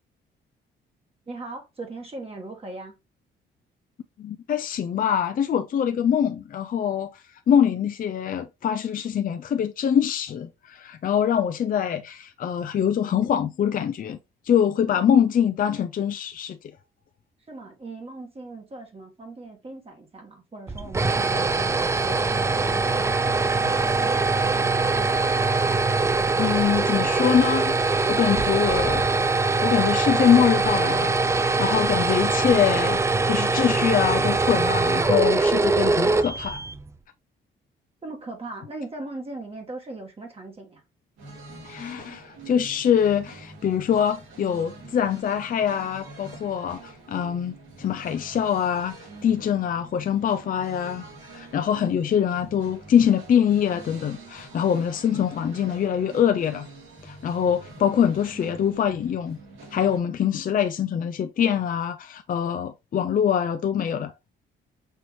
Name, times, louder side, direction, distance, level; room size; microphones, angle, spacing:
voice 1, 1.3-3.0 14.9-15.0 17.5-25.1 38.0-40.8, right 2 dB, 30° right, 1.3 m, -39 dB
voice 2, 4.2-7.1 7.5-14.2 14.5-16.6 26.4-29.0 29.6-33.0 33.3-36.7 41.6-49.0 49.2-51.1 51.3-56.7 57.0-59.4 59.7-64.1, left 8 dB, 45° left, 0.5 m, -24 dB
sound 1, 20.7-36.9, right 3 dB, 15° right, 0.4 m, -22 dB
sound 2, 41.2-60.0, right 2 dB, 80° right, 2.6 m, -45 dB
5.6 x 2.9 x 3.0 m
cardioid pair, 90°, 20 cm